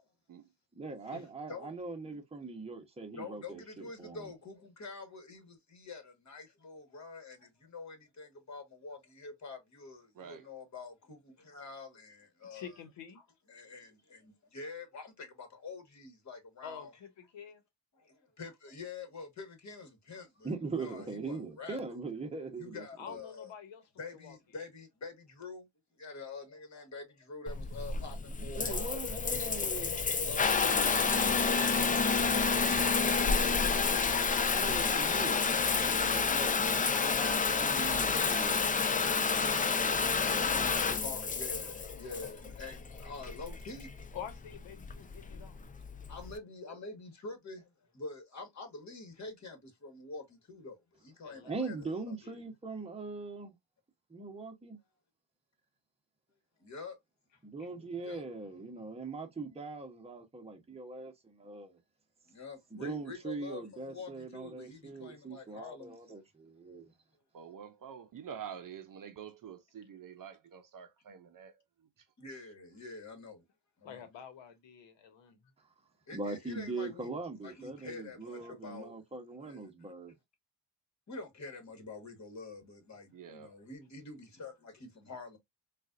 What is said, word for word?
Yeah, I I, I know a nigga from New York said he don't, wrote don't that shit. Don't get it twisted though. Cuckoo Cowboy, he was he had a nice little run, and if you know anything about Milwaukee hip hop, you'll right. you'll know about Cuckoo Cal and uh, Chicken P. And, and and yeah, well, I'm thinking about the O Gs like around. Oh, Pimpin' Ken. Pimp, yeah, well, Pimpin' Ken was a pimp, but no, he wasn't rapping. Yeah, you got. I don't uh, know nobody else. From baby, Milwaukee. baby, baby Drew. Yeah, the uh, nigga named Baby Drew that was uh, popping for a while. Oh, yeah, yeah. And uh, low key. Oh, I see Baby Drew getting it on. I may be, I may be tripping, but I, I believe K-Camp is from Milwaukee too, though. But he claimed ain't Doomtree from uh Milwaukee? Yep. Doom, yeah, you know, in my two thousands, I was playing like P O S and uh, yeah, Doomtree or Odessa and all that shit. Like all that shit. Yeah. four one four. You know how it is when they go to a city they like, they're gonna start claiming that. Yeah, yeah, I know. Like how Bow Wow did Atlanta. It, like it, he it did like Columbus. Like that nigga grew up in motherfucking Reynoldsburg. We don't care that much about Rico Love, but like, yeah. you know, he, he do be certain like he from Harlem.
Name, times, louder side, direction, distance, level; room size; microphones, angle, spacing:
voice 1, 0.7-4.3 20.4-23.2 28.4-30.0 30.7-31.5 34.3-35.5 35.8-36.8 37.5-38.7 51.4-53.5 54.1-54.8 57.4-61.8 62.7-66.9 76.1-80.2, right 3 dB, 15° right, 1.0 m, -41 dB
voice 2, 3.2-12.7 13.5-16.9 17.9-20.5 20.8-21.8 22.6-23.5 24.0-25.7 26.0-29.0 30.2-30.6 32.9-33.5 41.0-43.9 46.1-52.1 56.6-57.0 57.6-57.7 58.0-58.2 62.2-66.2 72.2-73.4 73.8-74.0 76.1-77.1 77.4-78.9 79.4-79.6 81.1-85.4, left 3 dB, 35° left, 1.5 m, -46 dB
voice 3, 12.5-13.2 16.6-17.6 23.0-23.8 24.1-24.4 29.4-29.7 44.1-45.7 51.2-51.6 52.2-52.3 73.8-75.4, left 8 dB, 70° left, 1.1 m, -47 dB
Water tap faucet / Bathtub (filling or washing) / Trickle dribble, 27.5-46.4, left 5 dB, 20° left, 0.4 m, -29 dB
voice 4, 36.8-38.5 39.6-40.8, left 1 dB, ahead, 1.6 m, -46 dB
voice 5, 67.3-71.5 83.1-83.6, right 8 dB, 45° right, 0.7 m, -47 dB
3.9 x 2.5 x 2.5 m
cardioid pair, 80°, 46 cm